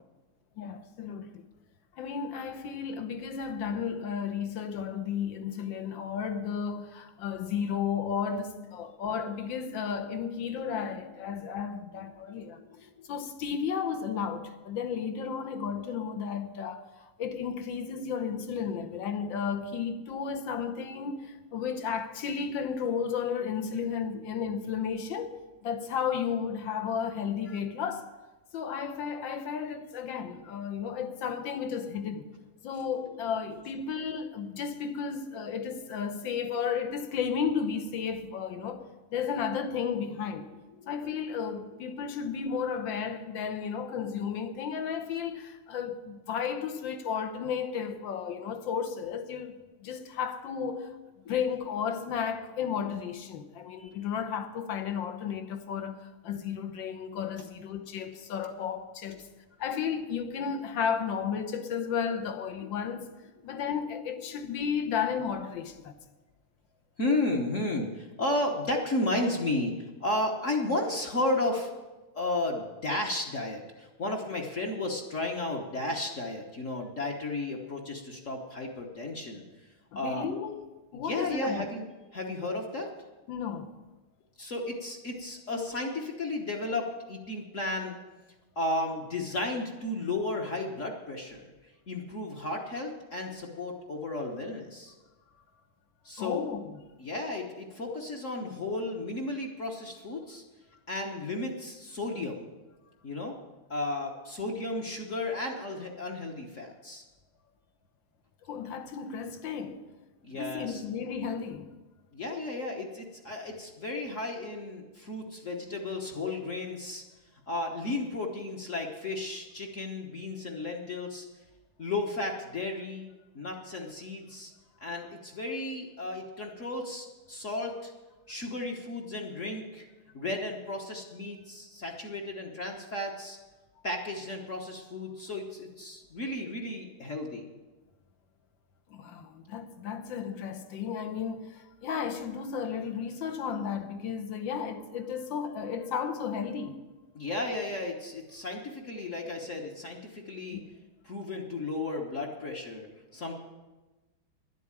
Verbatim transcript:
Yeah, absolutely. I mean, I feel because I've done uh, research on the insulin or the uh, zero or the st- or because uh, in keto diet, as I have done earlier, so stevia was allowed, but then later on I got to know that uh, it increases your insulin level, and uh, keto is something which actually controls on your insulin and, and inflammation. That's how you would have a healthy weight loss. So I felt I felt it's again, uh, you know, it's something which is hidden. So uh, people, just because uh, it is uh, safe or it is claiming to be safe, uh, you know, there's another thing behind. So I feel uh, people should be more aware than, you know, consuming thing. And I feel uh, why to switch alternative, uh, you know, sources. You just have to drink or snack in moderation. I mean, we do not have to find an alternative for a zero drink or a zero chips or a pop chips. I feel you can have normal chips as well, the oily ones, but then it should be done in moderation. That's it. Hmm, hmm. Uh, that reminds me. Uh, I once heard of a DASH diet. One of my friend was trying out DASH diet, you know, dietary approaches to stop hypertension. Uh, Really? What yeah, is it yeah. Have you about? have you heard of that? No. So it's it's a scientifically developed eating plan um, designed to lower high blood pressure, improve heart health, and support overall wellness. So, Oh. yeah, it, it focuses on whole, minimally processed foods and limits sodium, you know, uh, sodium, sugar, and unhe- unhealthy fats. Oh, that's interesting. This seems Yes. really healthy. Yeah, yeah, yeah. It's it's uh, it's very high in fruits, vegetables, whole grains, uh, lean proteins like fish, chicken, beans, and lentils, low fat dairy, nuts and seeds, and it's very uh, it controls salt, sugary foods and drink, red and processed meats, saturated and trans fats, packaged and processed foods. So it's it's really really healthy. Wow, that's that's interesting. I mean, yeah, I should do so a little research on that because uh, yeah, it's it is so uh, it sounds so healthy. Yeah, yeah, yeah. It's it's scientifically, like I said, it's scientifically proven to lower blood pressure. Some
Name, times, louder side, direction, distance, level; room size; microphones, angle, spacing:
voice 1, 0.6-1.5 2.0-12.6 13.1-28.1 28.5-32.3 32.6-38.9 39.1-40.5 40.9-51.0 51.3-59.3 59.6-63.1 63.4-66.0 79.9-80.6 80.9-81.7 83.3-83.8 96.2-96.8 108.5-109.9 110.3-111.7 138.9-146.8 150.5-150.8, left 7 dB, 70° left, 1.5 m, -33 dB
voice 2, 12.7-13.1 40.8-40.9 51.2-51.3 53.8-53.9 63.5-63.6 67.0-71.7 72.1-79.4 79.9-80.3 80.9-82.9 84.4-88.0 88.6-91.5 91.9-94.9 96.0-96.4 97.0-100.4 100.9-102.5 103.0-103.3 103.7-107.0 110.2-110.8 112.1-117.0 117.5-121.3 121.8-123.1 123.3-124.5 124.8-127.9 128.3-129.9 130.1-133.4 133.8-137.5 147.1-150.6 151.0-152.9 153.1-153.4, left 2 dB, 45° left, 1.3 m, -33 dB
11.0 x 8.4 x 8.9 m
omnidirectional pair, 2.3 m